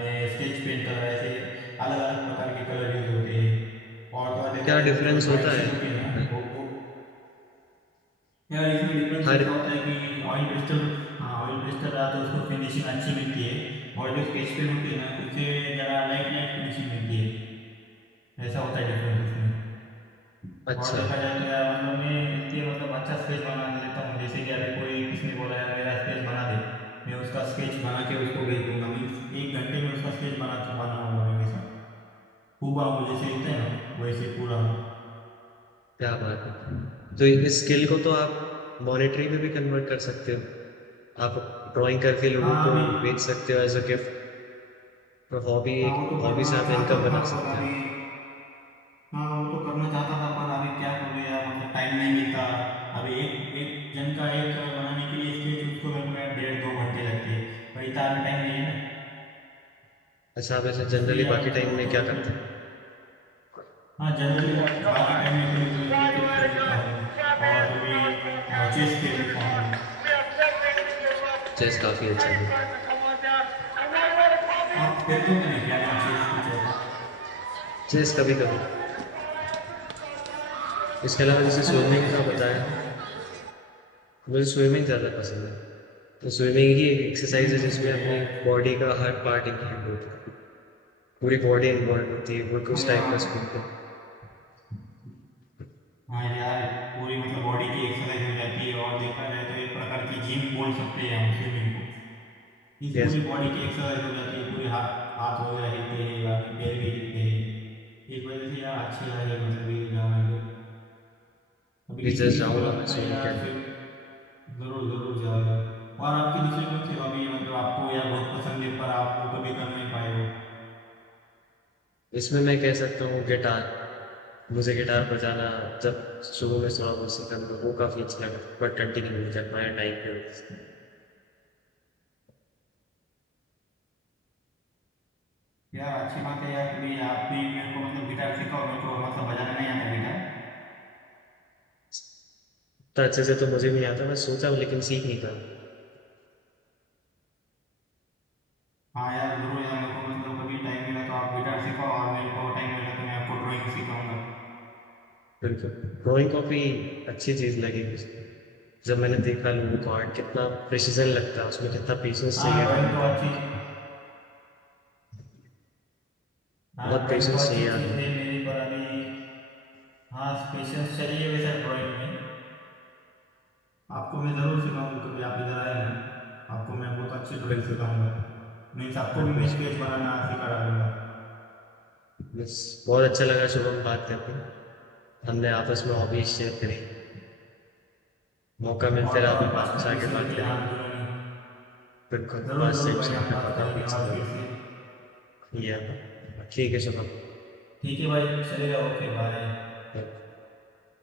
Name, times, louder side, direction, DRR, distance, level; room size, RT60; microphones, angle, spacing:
voice 1, 0.0-3.6 4.1-6.7 8.5-17.3 18.4-19.6 20.7-26.7 27.0-31.7 32.6-34.8 42.4-43.1 45.8-47.9 49.1-58.8 60.9-62.2 64.0-67.1 67.4-69.8 74.7-76.8 81.4-82.8 87.3-88.3 92.7-93.3 96.1-101.8 102.8-107.5 108.1-110.4 111.9-113.6 114.5-115.7 116.0-120.3 135.7-140.2 148.9-154.2 162.4-163.5 166.8-169.1 170.1-172.2 173.9-176.0 176.5-178.2 178.7-180.9 189.0-191.1 192.4-194.6 197.8-199.6, equal, 15° left, -9 dB, 1.2 m, -28 dB
voice 2, 4.7-6.3 9.2-9.4 20.7-21.1 36.0-38.3 38.8-40.4 41.2-41.4 41.7-44.0 45.3-45.9 46.2-47.2 47.5-47.7 60.4-62.1 63.5-63.6 71.6-72.6 77.9-78.6 81.0-82.6 84.3-85.6 86.2-90.2 91.2-93.7 102.9-103.1 104.5-104.6 106.6-106.7 112.0-113.4 122.1-123.7 124.5-126.0 126.2-130.2 141.9-142.0 143.0-145.4 155.4-158.0 158.8-162.9 166.8-168.0 177.5-177.8 179.2-179.5 182.3-184.4 185.2-186.8 188.6-190.7 192.1-194.1 195.5-196.0 196.4-197.1 199.9-200.1, left 3 dB, 55° left, 8 dB, 0.4 m, -25 dB
sound 1, 64.3-83.5, right 5 dB, 75° right, 0.4 m, -27 dB
15.5 x 5.6 x 3.4 m, 2.8 s
head